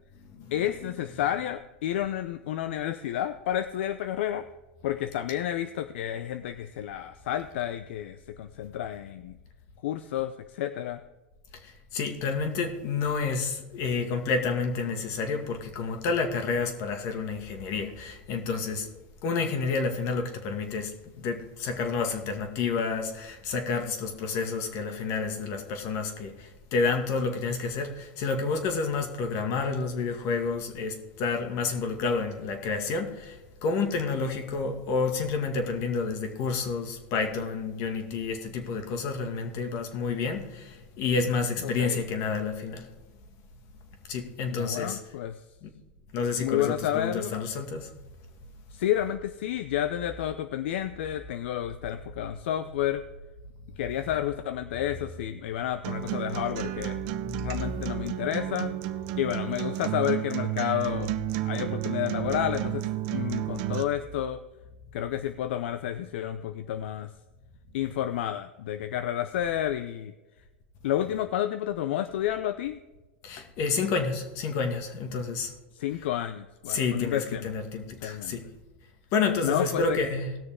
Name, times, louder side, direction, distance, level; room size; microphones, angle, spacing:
voice 1, 0.5-4.5 4.8-9.4 9.8-11.0 41.6-42.0 44.5-45.4 46.4-47.4 48.7-53.0 53.8-57.0 57.4-58.7 59.2-61.1 61.4-64.4 64.9-67.1 67.7-70.1 70.8-72.8 75.8-77.5 78.0-78.3 79.4-80.0, left 11 dB, 75° left, 0.5 m, -30 dB
voice 2, 11.6-42.9 44.1-45.0 45.6-45.7 46.1-47.9 55.0-55.1 57.0-57.9 73.2-75.5 76.7-78.5 79.1-80.4, left 4 dB, 55° left, 2.1 m, -30 dB
Acoustic guitar, 55.8-63.8, right 14 dB, 60° right, 0.8 m, -32 dB
19.0 x 6.6 x 3.7 m
hypercardioid pair, 115°, 6 cm